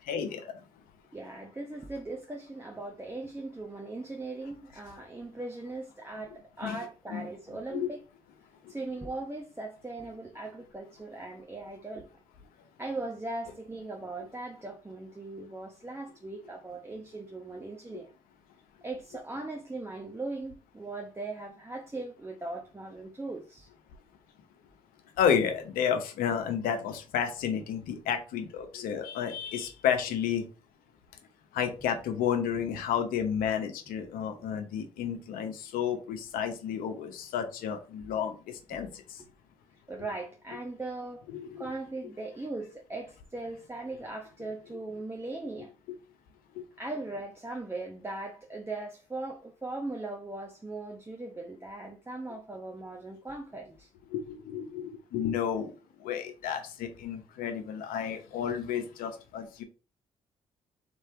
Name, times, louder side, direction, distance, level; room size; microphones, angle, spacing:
voice 1, 0.0-0.5 6.6-6.8 7.1-7.3 7.7-7.9 25.2-30.5 31.5-39.2 41.3-41.7 46.5-46.6 54.1-55.7 56.0-59.6, left 8 dB, 75° left, 0.9 m, -31 dB
voice 2, 1.1-8.0 8.7-12.1 12.8-18.1 18.8-23.7 39.9-41.2 41.6-45.7 46.8-53.9, right 2 dB, 15° right, 1.0 m, -39 dB
3.5 x 3.3 x 4.4 m
hypercardioid pair, 50°, 15 cm